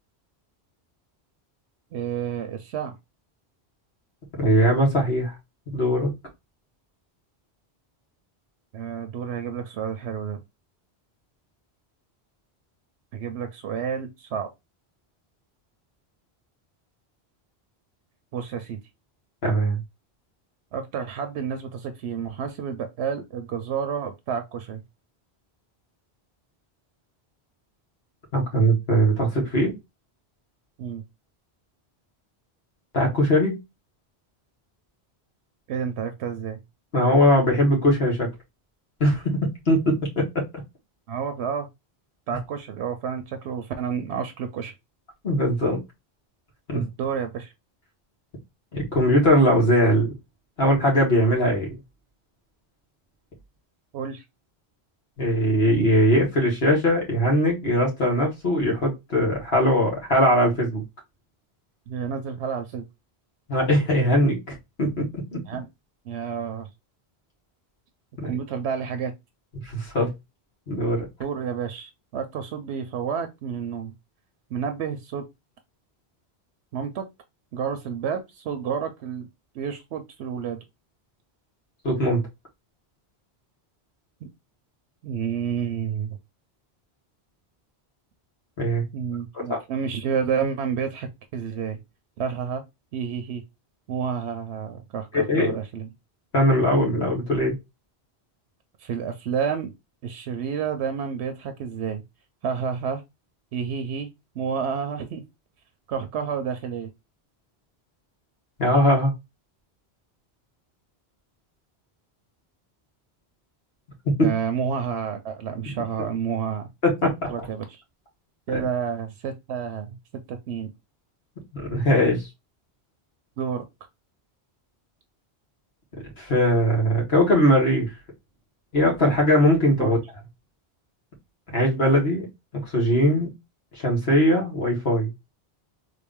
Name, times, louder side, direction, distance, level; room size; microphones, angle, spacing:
voice 1, 1.9-3.0 8.7-10.4 13.1-14.5 18.3-18.8 20.7-24.8 30.8-31.0 35.7-36.6 41.1-41.7 42.3-44.7 46.7-47.5 53.9-54.2 61.9-62.8 65.5-65.7 66.1-66.7 68.2-69.1 71.2-73.9 74.5-75.3 76.7-77.1 77.5-79.3 79.5-80.6 84.2-84.3 85.0-86.2 88.9-91.8 92.2-92.6 92.9-93.4 93.9-95.9 98.8-99.7 100.0-102.0 102.4-103.0 103.5-104.1 104.4-105.2 105.9-106.9 114.2-116.7 117.3-117.8 118.5-120.7 123.4-123.6 129.8-129.9, right 7 dB, 85° right, 0.9 m, -30 dB
voice 2, 4.4-5.3 5.7-6.1 19.4-19.8 28.3-29.7 32.9-33.6 36.9-38.3 39.0-40.4 45.2-45.8 46.7-46.8 48.7-50.1 50.6-51.7 55.2-60.8 63.5-65.4 68.2-68.3 69.7-70.1 70.7-71.0 81.8-82.2 88.6-88.8 89.5-89.6 95.1-95.6 96.3-97.5 108.6-109.1 114.2-114.3 116.8-117.3 118.5-118.6 121.5-122.3 126.2-127.9 128.7-130.0 131.5-132.3 132.7-133.3 133.8-135.1, equal, 70° left, 1.7 m, -20 dB
3.5 x 2.5 x 3.5 m
omnidirectional pair, 1.1 m